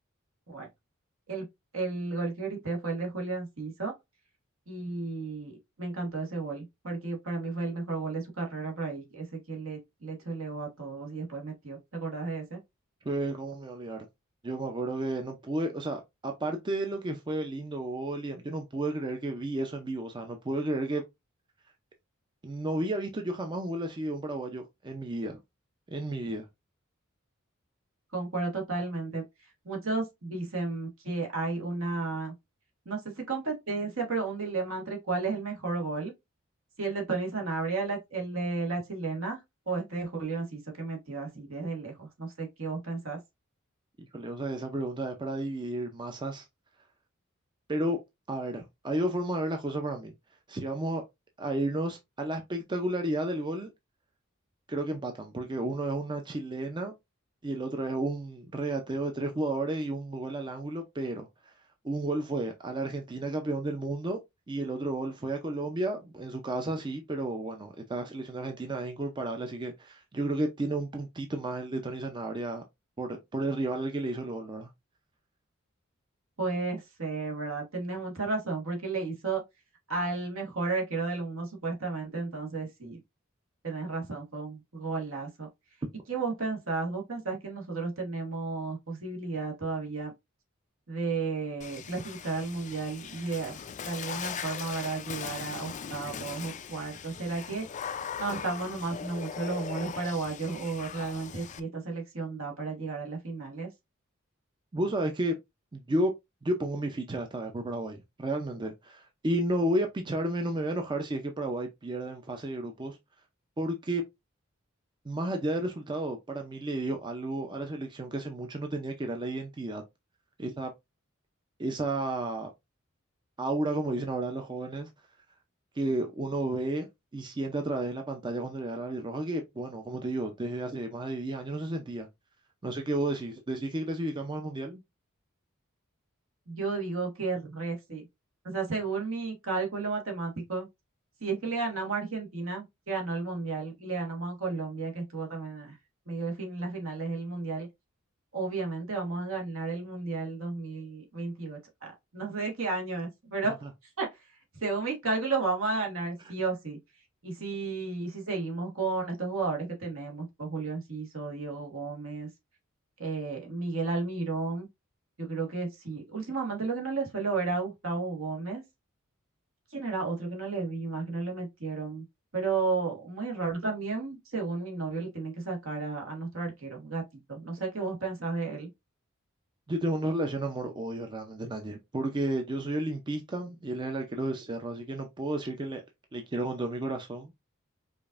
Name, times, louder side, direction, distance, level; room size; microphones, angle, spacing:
voice 1, 1.7-3.9 4.7-5.5 5.8-12.6 28.1-29.2 29.6-32.3 32.8-36.1 36.8-43.2 76.4-79.4 79.9-83.0 83.6-85.5 86.1-90.1 90.9-97.6 98.2-103.7 136.5-138.1 138.4-140.7 141.2-145.8 146.1-147.7 148.3-153.6 154.0-154.1 154.5-156.8 157.2-162.3 163.0-164.7 165.2-168.6 169.7-172.0 172.3-177.0 177.3-178.7, right 3 dB, 70° right, 1.4 m, -33 dB
voice 2, 13.0-14.1 14.4-21.0 22.4-25.4 25.9-26.5 44.1-46.4 47.7-48.0 48.3-50.1 50.5-51.0 51.4-53.7 54.7-56.9 57.4-61.3 61.8-64.2 64.5-72.6 73.0-74.7 104.7-105.4 105.7-106.1 106.4-113.0 113.6-114.0 115.1-119.8 120.4-120.7 121.6-122.5 123.4-124.9 125.8-126.9 127.1-132.1 132.6-134.8 153.6-153.7 179.7-185.8 186.1-187.3, right 1 dB, 20° right, 0.5 m, -32 dB
Water / Splash splatter, 91.6-101.6, left 7 dB, 35° left, 0.3 m, -40 dB
5.0 x 2.5 x 2.4 m
head